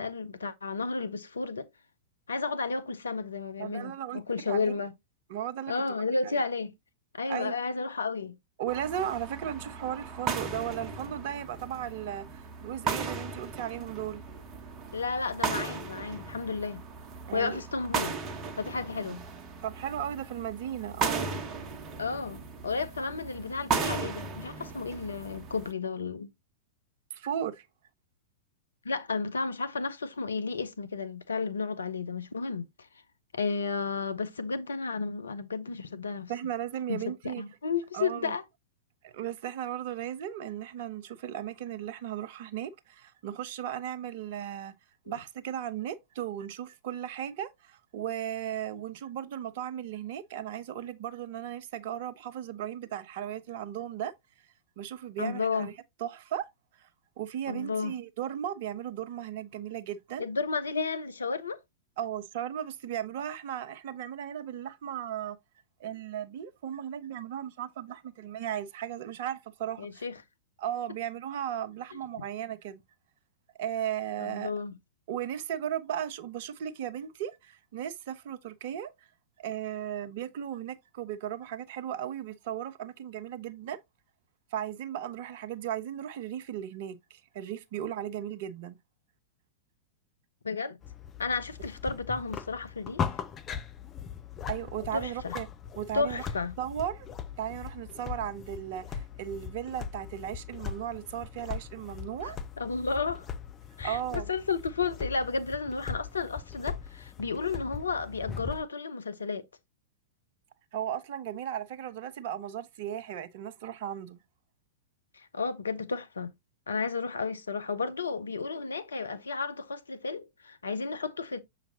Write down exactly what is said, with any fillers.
بتاع نهر البوسفور ده، عايزه اقعد عليه واكل سمك زي ما ما ده اللي بيعملوا، انا قلت واكل لك عليه. شاورما. ما هو ده اللي كنت اه، ده بقول اللي لك قلتي عليه. عليه. ايوه ايوه، ايوه، عايزه اروحه قوي. ولازم على فكره نشوف حوار الفندق ده، ولا الفندق ده هيبقى تبع ال- الويز اير اللي انت قلتي عليهم دول. لا لا، ده معايا معايا الحمد لله. وهي يعني اصلا فدي حاجه حلوه. طب حلو قوي، ده في المدينه اه. اه، قريب كمان من البتاع اللي مش عارفه اسمه ايه، ال- الكوبري ده ولا. فور. لا، بتاع مش عارفه نفسه اسمه ايه، ليه اسم كده البتاع اللي بنقعد عليه ده، مش مهم. آه بس بجد انا انا انا بجد مش مصدقه نفسي. احنا لازم يا بنتي. مصدقه مش اه. مصدقه. بس احنا برضه لازم ان احنا نشوف الاماكن اللي احنا هنروحها هناك، نخش بقى نعمل آه، بحث كده على النت ونشوف كل حاجة و... ونشوف برضه المطاعم اللي هناك. انا عايزة اقولك برضه ان انا نفسي اجرب حافظ ابراهيم بتاع الحلويات اللي عندهم ده، بشوفه بيعمل الله. حلويات تحفة. وفي يا الله. بنتي دورمة، بيعملوا دورمة هناك جميلة جدا. الدورمه دي اللي هي الشاورما. اه الشاورما، بس بيعملوها احنا احنا بنعملها هنا باللحمة البيف، هم هناك بيعملوها مش عارفة بلحمة الماعز حاجة زي- مش عارفة بصراحة. يا شيخ. اه بيعملوها بلحمة معينة كده. آه. الله. ونفسي اجرب بقى، ش- بشوف لك يا بنتي ناس سافروا تركيا، آه بياكلوا هناك وبيجربوا حاجات حلوة قوي وبيتصوروا في اماكن جميلة جدا. فعايزين بقى نروح الحاجات دي، وعايزين نروح الريف اللي هناك، الريف بيقولوا عليه جميل جدا. بجد، انا شفت الفطار بتاعهم بصراحه في الريف. ايوه وتعالي نروح تحفه. وتعالي نروح تحفه. نتصور. تعالي نروح نتصور عند ال... الفيلا بتاعت العشق الممنوع اللي اتصور فيها العشق الممنوع. الله. اه. مسلسل طفولتي. لا بجد لازم نروح. انا اصلا القصر ده بيقولوا ان هو بيأجروها طول المسلسلات. هو اصلا جميل على فكرة، ودلوقتي بقى مزار سياحي، بقت الناس تروح عنده. اه بجد تحفه. انا عايزه اروح قوي الصراحه. وبرده بيقولوا هناك هيبقى في عرض خاص لفيلم عايزين نحطه في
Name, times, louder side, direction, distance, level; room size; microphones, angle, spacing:
voice 1, 0.0-1.7 2.3-4.9 5.7-6.7 7.1-8.3 14.9-16.8 17.3-18.2 18.6-19.2 22.0-26.3 28.8-32.9 33.3-36.3 36.9-38.4 55.2-55.7 57.5-57.9 60.2-61.6 69.8-70.2 71.9-72.0 74.2-74.7 90.4-90.8 91.2-93.1 94.9-95.3 95.9-96.5 102.2-103.3 103.8-109.4 115.1-116.3 116.7-121.4, left 4 dB, 75° left, 0.7 m, -32 dB
voice 2, 3.6-4.2 4.5-4.7 5.3-5.7 6.1-6.4 7.3-7.5 8.6-12.3 12.6-14.2 17.3-17.6 19.6-21.3 23.7-24.2 27.1-27.7 36.3-37.4 37.9-38.3 39.0-44.7 45.1-54.1 54.8-55.7 56.0-56.5 56.8-56.9 57.2-60.3 62.0-65.4 65.8-70.0 70.6-72.8 73.6-74.5 75.1-78.9 79.4-83.8 84.5-88.8 94.5-95.5 95.8-96.2 96.6-97.1 97.4-102.4 103.8-104.3 110.7-114.2, right 10 dB, 50° right, 0.7 m, -36 dB
sound 1, 8.7-25.7, right 4 dB, 30° right, 1.2 m, -36 dB
sound 2, 90.8-108.6, left 7 dB, 25° left, 0.7 m, -40 dB
7.0 x 5.0 x 2.8 m
figure-of-eight pair, 100°, 0 cm